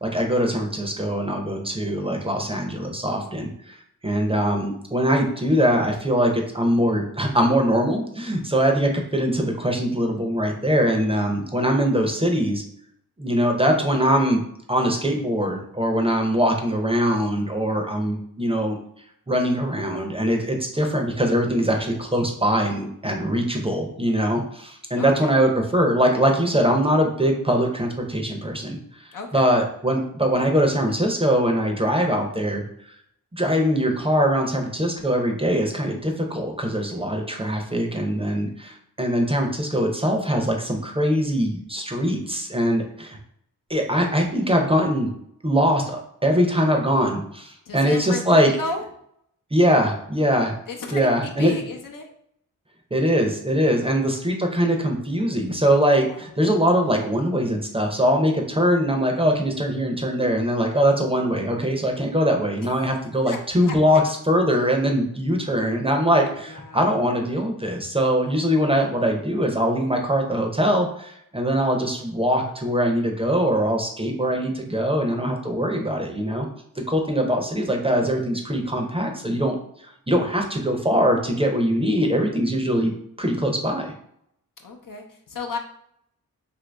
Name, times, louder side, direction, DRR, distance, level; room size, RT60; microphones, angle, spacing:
voice 1, 0.0-3.8 4.0-12.6 13.2-14.4 14.7-18.8 19.3-28.8 29.3-32.6 33.3-43.2 43.7-45.1 45.4-48.5 49.5-50.5 50.9-51.5 52.9-76.5 76.9-79.6 80.1-82.9 83.2-83.9, equal, 15° right, 2 dB, 0.6 m, -22 dB
voice 2, 24.9-25.3 29.1-29.5 47.7-48.8 50.7-52.1 53.6-53.9 56.1-56.2 61.9-62.0 62.6-62.7 63.3-63.4 63.7-63.8 66.5-66.8 84.6-85.6, left 4 dB, 60° left, 3 dB, 0.6 m, -34 dB
2.8 x 2.6 x 3.3 m, 0.70 s
cardioid pair, 55°, 36 cm